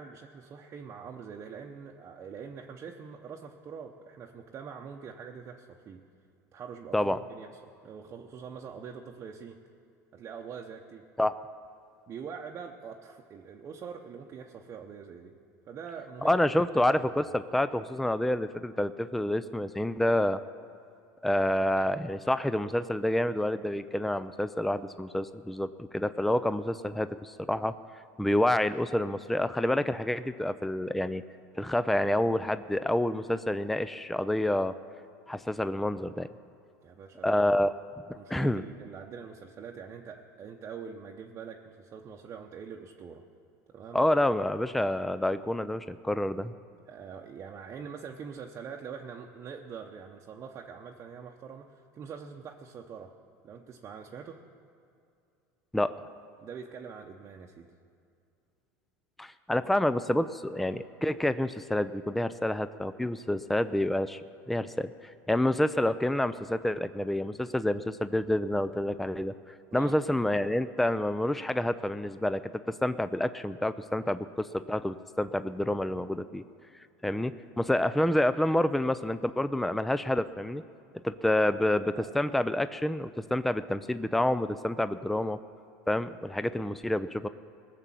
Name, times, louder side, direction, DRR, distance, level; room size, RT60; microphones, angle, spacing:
voice 1, 0.0-6.0 6.5-7.5 7.8-9.6 10.1-11.1 12.1-15.3 15.7-16.4 16.9-17.3 36.8-37.4 38.1-43.2 43.7-44.0 46.9-53.1 53.4-54.4 56.4-57.7 69.7-70.0 81.7-82.1, right 6 dB, 35° right, 1 dB, 0.8 m, -44 dB
voice 2, 16.2-20.4 21.2-27.7 28.2-31.2 31.6-34.7 35.3-36.3 37.2-37.7 38.3-38.6 43.9-46.5 55.7-55.9 59.2-64.2 64.5-69.3 69.7-72.4 72.7-76.4 77.0-80.6 81.0-85.4 85.9-87.3, left 1 dB, ahead, 13 dB, 0.3 m, -28 dB
18.5 x 6.8 x 7.5 m, 2.5 s
supercardioid pair, 120°, 7 cm